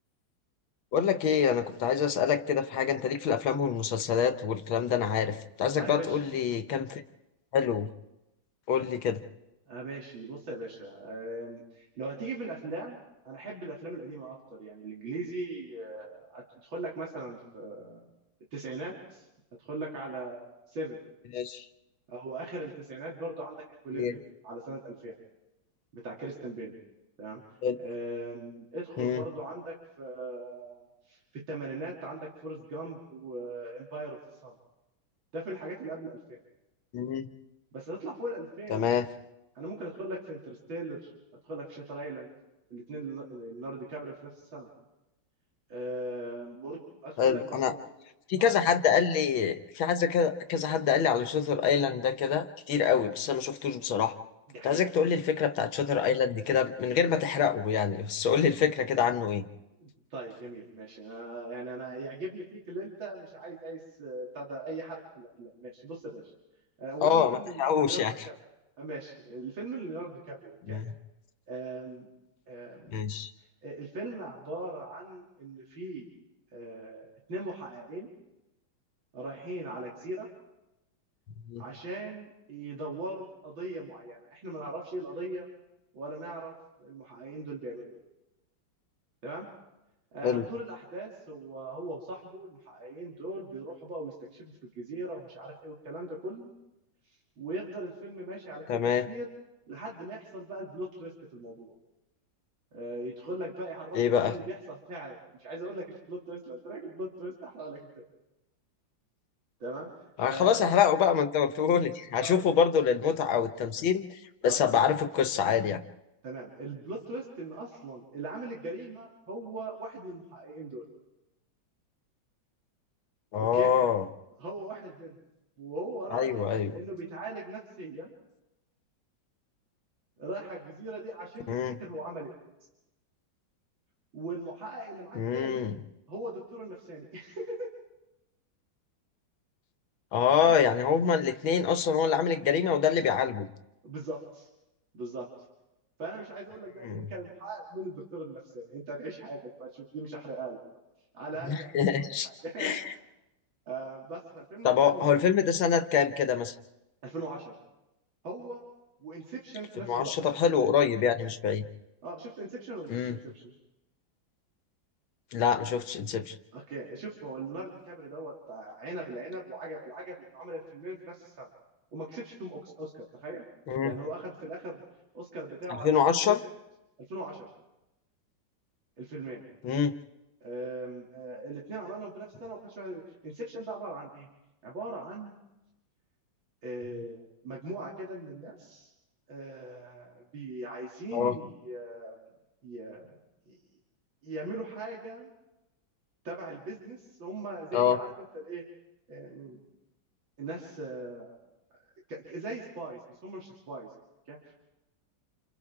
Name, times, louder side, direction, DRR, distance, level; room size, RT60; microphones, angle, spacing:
voice 1, 0.9-7.0 7.5-7.9 8.7-9.2 21.3-21.7 23.9-24.1 27.6-27.8 29.0-29.2 36.9-37.3 38.7-39.1 47.2-47.7 48.3-54.1 54.6-59.5 67.0-68.1 70.7-70.9 72.9-73.3 81.5-81.6 90.2-90.5 98.7-99.1 104.0-104.3 110.2-115.8 123.3-124.1 126.1-126.8 131.5-131.8 135.2-135.7 140.1-143.5 146.8-147.1 151.4-152.3 152.6-152.9 154.6-156.6 159.9-161.7 162.9-163.2 165.3-166.4 173.7-173.9 175.8-176.4 179.6-179.9 186.9-187.0 191.1-191.3 197.7-198.0, left 7 dB, 85° left, 9 dB, 1.8 m, -26 dB
voice 2, 5.8-6.2 9.7-13.0 13.3-18.1 18.5-19.3 19.7-21.0 22.1-23.6 23.8-25.1 25.9-26.7 27.2-27.4 27.8-34.5 35.3-36.4 37.7-38.9 39.6-41.1 41.4-42.3 42.7-44.7 45.7-47.8 48.4-48.6 54.5-54.9 59.8-66.3 66.8-68.3 68.8-70.8 71.5-72.1 72.5-73.0 73.6-76.1 76.5-78.1 79.1-80.3 81.6-85.5 85.9-88.0 89.2-89.5 90.1-96.5 97.4-99.3 99.7-101.7 102.7-108.0 109.6-109.9 110.3-110.7 112.2-112.4 114.5-114.7 116.2-120.8 123.4-123.7 124.4-125.2 125.6-128.1 130.2-131.5 131.8-132.3 134.1-135.7 136.1-137.7 140.4-140.5 143.8-144.5 144.9-145.3 146.0-150.6 151.1-153.0 153.7-155.3 157.0-157.6 158.2-158.6 159.0-160.1 162.0-163.5 166.5-171.5 171.9-173.4 173.8-174.8 175.1-176.4 177.1-177.5 179.0-179.4 180.4-184.3 184.6-185.4 186.6-188.9 189.3-192.2 192.6-193.1 193.5-193.6 194.2-195.3 196.3-198.6 199.1-199.6 200.4-201.4 202.1-203.9 204.3-204.4, right 2 dB, 75° right, -3 dB, 3.6 m, -40 dB
29.5 x 28.5 x 3.6 m, 0.95 s
omnidirectional pair, 2.1 m